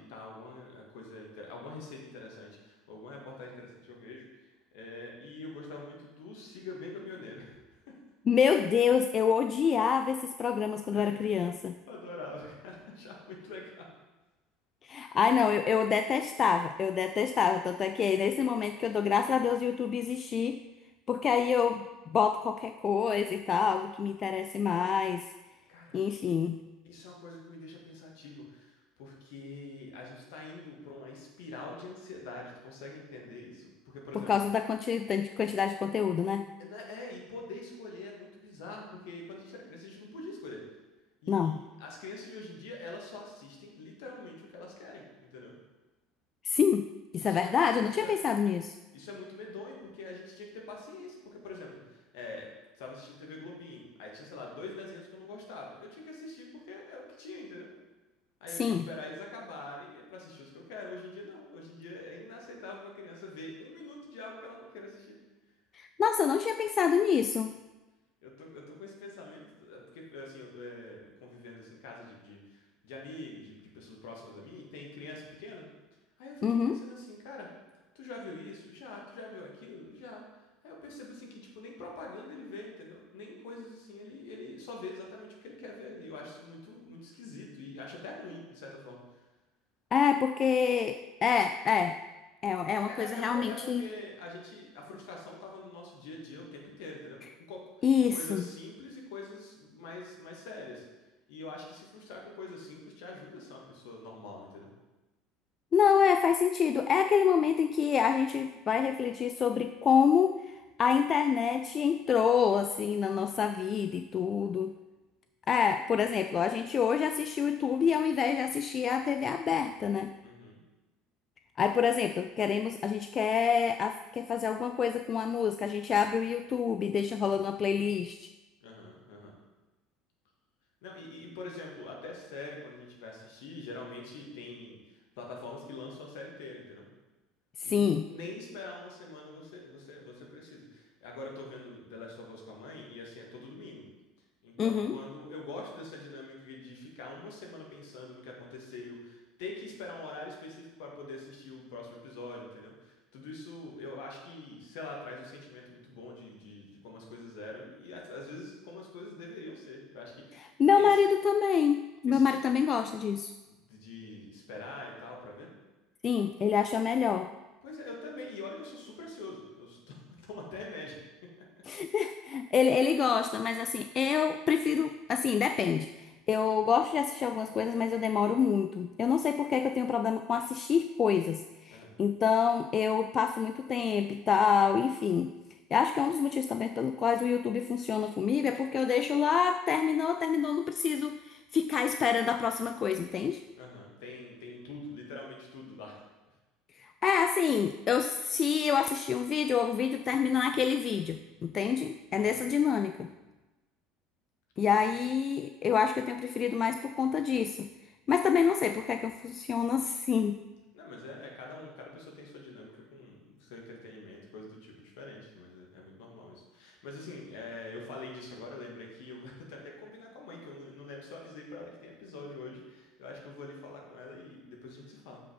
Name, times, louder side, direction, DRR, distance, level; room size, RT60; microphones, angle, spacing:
voice 1, 0.0-7.6 7.9-8.0 10.9-11.3 11.9-13.9 25.7-26.0 26.8-34.3 36.6-40.6 41.2-45.5 47.2-47.5 47.9-48.1 48.9-52.5 52.7-57.7 58.4-65.2 68.2-75.7 76.2-77.5 78.0-80.2 80.6-89.2 92.9-97.2 97.5-97.9 98.1-100.9 101.3-104.7 120.2-120.6 128.6-129.4 130.8-136.8 137.6-143.8 144.4-160.9 162.1-162.4 163.7-165.5 167.6-171.0 181.7-181.9 193.5-196.1 202.1-202.4 204.7-204.8 210.7-225.2, left 3 dB, 70° left, 0 dB, 1.8 m, -45 dB
voice 2, 8.3-11.7 14.8-20.6 21.1-25.3 25.9-26.6 34.1-36.5 41.3-41.6 46.4-48.8 58.6-58.8 65.7-67.6 76.4-76.8 89.9-92.0 92.4-93.8 97.8-98.4 105.7-114.7 115.5-120.1 121.6-128.3 137.6-138.1 144.6-145.0 160.6-163.3 166.0-167.3 171.7-185.3 185.7-193.4 196.8-203.1 204.6-207.7 208.1-210.4, left 7 dB, 40° left, 9 dB, 0.3 m, -27 dB
7.1 x 5.7 x 5.2 m, 1.1 s
hypercardioid pair, 70°, 0 cm